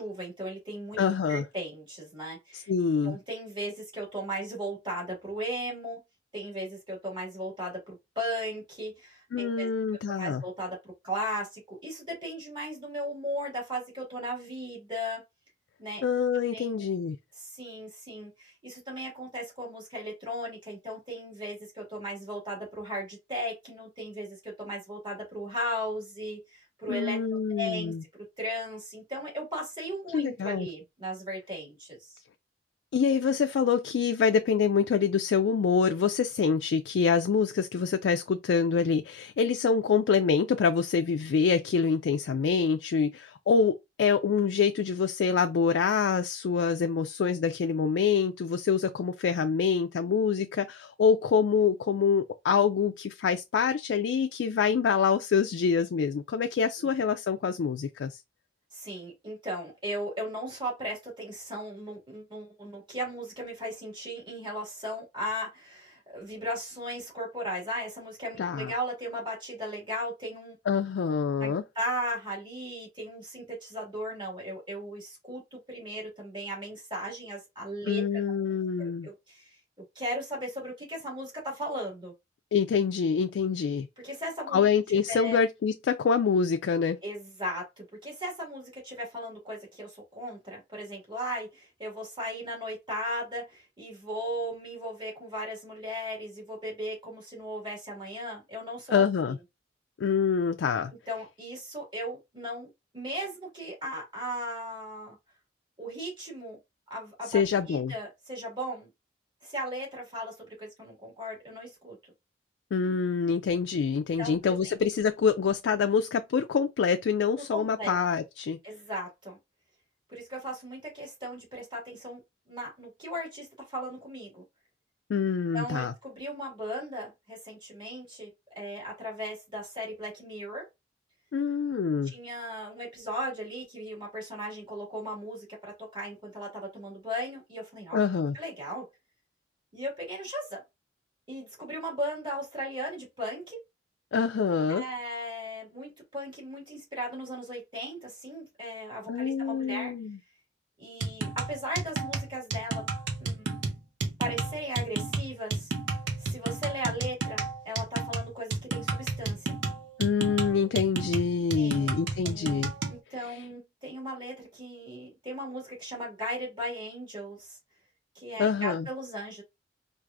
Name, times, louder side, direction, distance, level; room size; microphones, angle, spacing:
voice 1, 0.0-1.0 1.3-2.7 3.0-6.0 6.3-15.2 15.8-16.0 16.5-16.8 17.4-27.9 28.4-32.2 58.7-70.6 71.4-79.6 80.0-82.1 84.0-85.4 87.0-99.4 101.1-105.2 105.8-106.6 106.9-107.4 107.7-108.9 109.4-112.0 114.2-114.8 117.4-118.0 118.6-119.4 120.1-122.2 122.5-124.4 125.5-128.3 128.6-130.7 132.1-138.0 138.3-138.9 139.7-140.6 141.3-143.6 144.7-149.9 150.8-152.9 153.2-153.6 154.2-155.7 156.2-159.5 161.5-167.6 168.2-169.4, equal, 25° right, 1.9 m, -37 dB
voice 2, 1.0-1.4 2.5-3.2 9.3-10.4 16.0-17.2 26.9-28.0 30.1-30.7 32.9-58.2 68.4-68.7 70.7-71.6 77.9-79.1 82.5-83.9 84.5-87.0 98.9-99.4 100.0-100.9 107.3-107.9 112.7-118.6 125.1-125.9 131.3-132.1 137.9-138.4 144.1-144.8 149.1-150.2 160.0-162.7 163.3-163.4 168.4-168.9, left 6 dB, 80° left, 0.3 m, -26 dB
sound 1, 151.0-163.0, right 3 dB, 85° right, 0.7 m, -32 dB
4.6 x 2.5 x 2.4 m
head